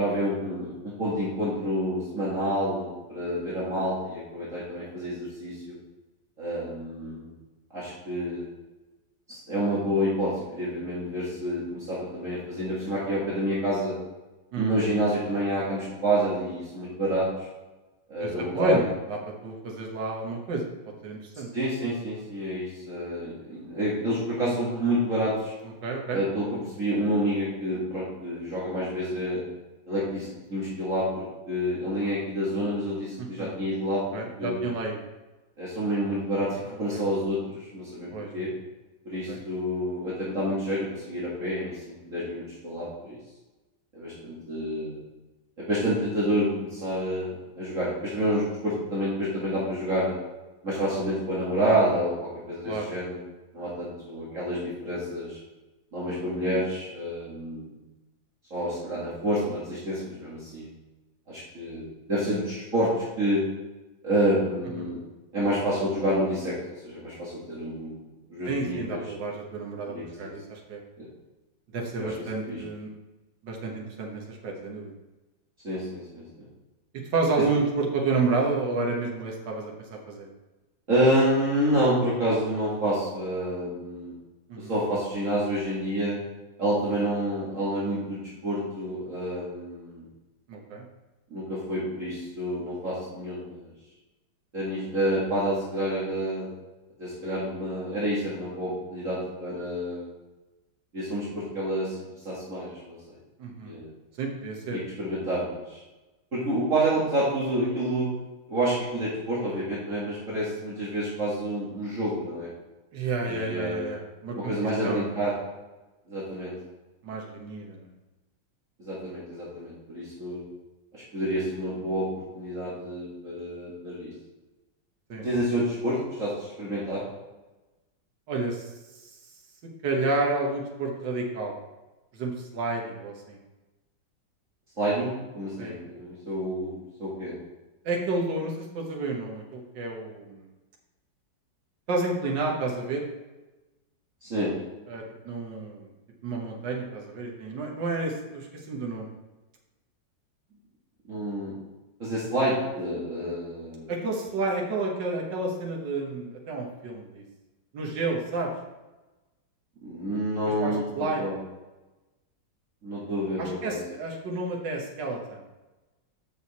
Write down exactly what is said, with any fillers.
haver um, um ponto de encontro semanal para ver a malta e aproveitar e também fazer exercício. Hum, Acho que é uma boa hipótese. Queria ver mesmo ver se começava também a fazer, ainda por cima aqui ao pé da minha casa, no meu Uhum. ginásio também há campos de pádel e são muito baratos. Isso é Eh, lá porreiro, mano. Dá para tu fazeres lá alguma coisa. Pode ser interessante. sim, sim, sim, sim, é isso. eh, eh, Eles por acaso são muito baratos, Ok, ok. eh, pelo que eu percebi. O meu amigo que, pronto, que joga mais vezes, eh, ele é que disse que tínhamos que ir lá porque ele nem é aqui da zona, mas ele disse que já Uhum. tinha ido lá Ok. Já porque tinha lá ido. eh, são mesmo muito baratos em comparação aos outros, não sei bem Pois. porquê. Por Ok. isso, até me dá muito jeito conseguir a pé, em cinco dez minutos estou lá, por isso é bastante, é bastante tentador começar a, a jogar. Depois também é um desporto que também, depois também dá para jogar mais facilmente com a namorada ou qualquer coisa desse Claro. género. Não há tanto aquelas diferenças de homens para mulheres, hum, só se calhar na força, na resistência, mas mesmo assim. Acho que deve ser dos desportos que Uhum. hum, é mais fácil de jogar no dissecto, ou seja, é mais fácil ter o- os Sim, mesmos sim, dá para níveis. levar a tua namorada Por para isso, jogar. Isso acho que é- eh, deve ser eu acho isso bastante, fixe. bastante interessante nesse aspecto, sem dúvida. Sim, sim, sim, sim. E tu fazes Esse- algum desporto com a tua namorada ou era mesmo esse que estavas a pensar fazer? Hum, não, por acaso não faço. hum, eu Uhum. só faço ginásio hoje em dia. Ela também não, ela não é muito do desporto. hum, Ok. Nunca foi, por isso não faço nenhum. Mas ténis, uh, pádel se calhar era, até se calhar uma, era isso, era uma boa oportunidade para. Podia ser um desporto que ela se interessasse mais, não sei. Uhum. Tinha, Sim, podia tinha ser. que experimentar, mas. Porque o pádel, apesar de tudo, aquilo. Eu acho que aquilo é desporto, obviamente, não é? Mas parece muitas vezes quase um, um jogo, não é? Ou Yeah, yeah, yeah, yeah, seja, yeah. Uma uma coisa mais a competição, não é? brincar. Exatamente, Mais renhida, não é? exatamente, exatamente. Por isso acho que poderia ser uma boa oportunidade para, para isso. Sim, Tens sim, assim sim. outro desporto que gostasses de experimentar? Olha, se calhar algum desporto radical. Por exemplo, sliding ou assim. Sliding? Como assim? Sim. Isso é o, isso é o quê? É aquele do, não sei se estou a dizer bem o nome, aquele que é o. Estás inclinado, estás a ver? Sim. Ah, tipo, num, tipo numa montanha, estás a ver? E tem, não, é, não é esse, eu esqueci-me do nome. Hum, fazer slide? eh, Aquele slide, aquela, aquela, aquela cena de. Até há um filme disso. No gelo, sabes? Depois não faz não estou a slide. par. Não estou a ver, Acho por que, é, acaso. acho que o nome até é Skeleton.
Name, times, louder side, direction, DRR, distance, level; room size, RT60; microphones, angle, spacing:
voice 1, 0.0-5.7 6.4-7.3 7.7-8.5 9.3-14.0 14.6-17.5 18.1-18.8 21.5-25.5 26.1-29.4 29.9-34.6 35.6-38.5 39.1-43.2 43.9-45.0 45.6-50.2 50.6-53.2 53.5-55.4 55.9-57.7 58.5-60.7 61.3-63.4 64.0-65.0 65.3-66.6 66.8-68.0 68.3-69.0 69.8-70.3 71.0-71.1 71.9-72.1 72.5-72.6 75.6-76.5 77.4-77.5 80.9-84.1 84.6-86.2 86.6-90.1 91.3-93.7 94.5-96.5 97.0-100.1 100.9-103.0 103.6-103.9 104.7-105.8 106.3-108.1 108.5-112.5 113.2-113.9 114.4-115.4 116.1-116.5 118.8-120.4 120.9-124.1 125.2-127.0 134.8-137.3 144.2-144.5 151.1-151.5 152.0-153.9 159.8-160.8 161.2-161.4 162.8-163.8, right 1 dB, 45° right, -8 dB, 2.4 m, -28 dB
voice 2, 18.2-20.7 21.0-21.5 24.4-24.5 25.8-26.2 33.2-33.5 34.1-35.0 36.9-37.0 38.1-38.3 39.3-39.4 52.6-52.9 64.8-64.9 68.5-70.8 71.7-72.9 73.4-74.9 77.1-80.3 84.5-84.7 90.5-90.8 103.4-103.7 104.2-104.8 112.9-114.5 114.8-115.2 117.0-117.9 125.1-125.3 128.3-128.7 129.8-131.5 132.1-133.4 135.6-135.7 137.9-140.5 141.9-143.0 144.9-145.9 146.2-149.1 153.9-157.2 157.7-158.5 160.4-161.2 163.4-165.4, right 3 dB, 70° right, 0 dB, 1.9 m, -30 dB
8.0 x 6.3 x 4.2 m, 1.1 s
omnidirectional pair, 2.0 m